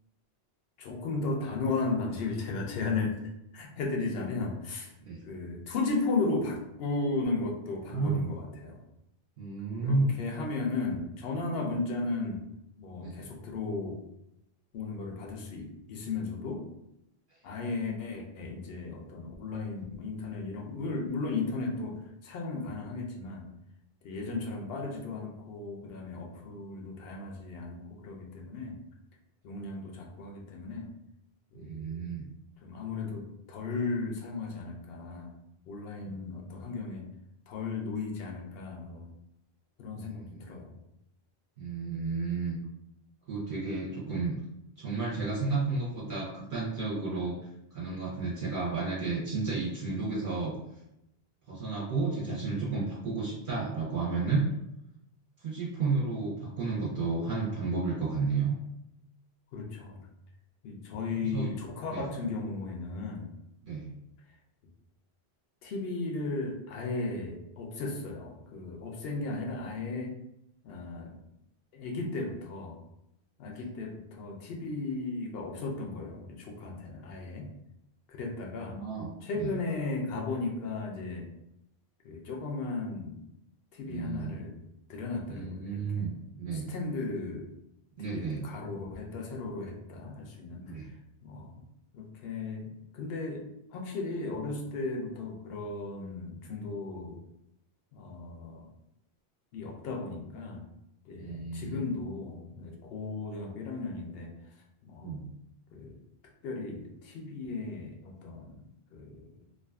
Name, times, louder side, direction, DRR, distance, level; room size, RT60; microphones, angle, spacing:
voice 1, 0.8-3.2 3.5-4.9 5.2-8.8 9.8-12.4 12.8-14.0 14.7-16.6 17.4-23.4 24.0-28.8 29.4-30.9 31.5-32.0 32.6-35.3 35.7-37.1 37.5-39.1 39.8-40.8 48.1-48.3 59.5-60.0 60.6-63.3 65.6-70.1 70.6-71.1 71.7-72.8 73.4-77.5 78.1-78.8 79.2-81.3 82.0-83.2 83.7-84.6 84.9-86.1 86.5-87.5 88.1-90.9 91.2-91.5 91.9-93.4 93.7-97.2 97.9-98.7 99.5-100.6 101.1-104.3 104.8-105.2 105.7-106.0 106.4-108.6 108.9-109.3, left 3 dB, 70° left, 1 dB, 0.8 m, -35 dB
voice 2, 7.9-8.2 9.4-10.1 13.0-13.2 31.5-32.3 36.0-36.2 40.0-40.6 41.6-42.6 43.3-44.4 44.8-47.4 47.7-50.5 51.5-54.4 55.4-58.6 61.2-61.5 61.9-62.1 63.6-63.9 78.7-79.1 79.3-79.5 83.9-84.4 85.3-86.7 88.0-88.5 90.6-90.9 101.2-101.8 105.0-105.3, right 4 dB, 60° right, -6 dB, 0.7 m, -32 dB
2.5 x 2.3 x 2.3 m, 0.84 s
omnidirectional pair, 1.1 m